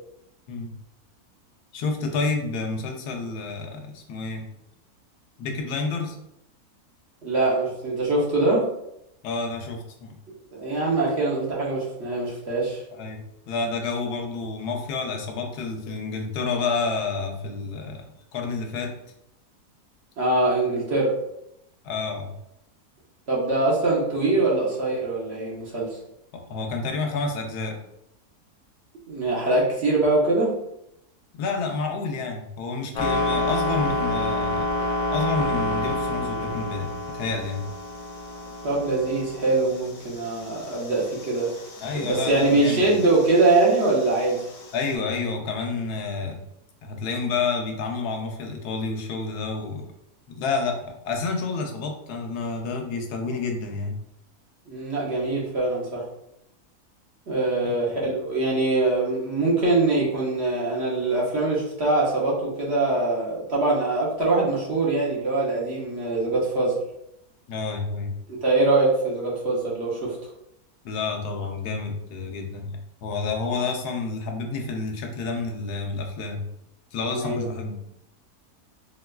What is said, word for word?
مم. شفت طيب مسلسل آه، اسمه ايه، بيكي بلايندرز؟ لا مش انت شفته ده؟ اه ده شفته. يا عم اخيرا قلت حاجه ما شفناها ما شفتهاش. ايوه لا ده جو برضه مافيا، العصابات ال- في انجلترا بقى في ال- في القرن اللي فات. اه انجلترا. اه طب ده اصلا طويل ولا قصير ولا ايه المسلسل؟ هو كان تقريبا خمس اجزاء. يعني حلقات كتير بقى وكده؟ لا لا معقول يعني، هو مش كي... اصغر من آه، اصغر من جيم اوف ثرونز وبريكنج باد بتهيألي يعني. طب لذيذ حلو، ممكن آه، ابدا فيه كده. ايوه بس لا يعني لا بيشد جامد. وكده يعني ولا عادي؟ ايوه ايوه وكمان آه، هتلاقيهم بقى بيتعاملوا مع المافيا الايطالي والشغل ده و... لا لا اساسا شغل العصابات انا ده بيستهويني جدا يعني. مم، لا جميل فعلا صح. أه حلو يعني، آه، ممكن يكون آه، انا الافلام اللي شفتها عصابات وكده طبعا اكتر واحد مشهور يعني اللي هو القديم ذا جاد فازر. ايوه ايوه. انت ايه رايك في ذا جاد فازر لو شفته؟ لا طبعا جامد جدا يعني، هو ده هو ده اصلا اللي حببني في الشكل ده من, ال- من الافلام. في الاول اصلا مش ايوه. بحبه.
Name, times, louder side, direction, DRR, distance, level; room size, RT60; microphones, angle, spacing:
voice 1, 1.7-4.4 5.4-6.2 9.2-10.1 12.9-18.0 18.3-18.9 21.8-22.3 26.3-27.8 31.4-34.7 35.1-37.6 41.8-42.9 44.7-46.4 46.8-49.8 50.4-54.0 57.6-57.7 67.5-68.1 70.8-76.4 76.9-77.7, left 4 dB, 90° left, 3 dB, 1.2 m, -29 dB
voice 2, 7.2-8.7 10.5-12.8 20.2-21.2 23.3-26.0 29.1-30.5 38.6-41.5 41.9-44.4 54.7-56.1 57.3-66.8 68.3-70.2 77.1-77.4, right 2 dB, 50° right, -5 dB, 0.9 m, -23 dB
sound 1, 32.9-44.9, left 2 dB, 70° left, 1.0 m, -30 dB
4.2 x 2.3 x 2.2 m, 0.81 s
omnidirectional pair, 1.6 m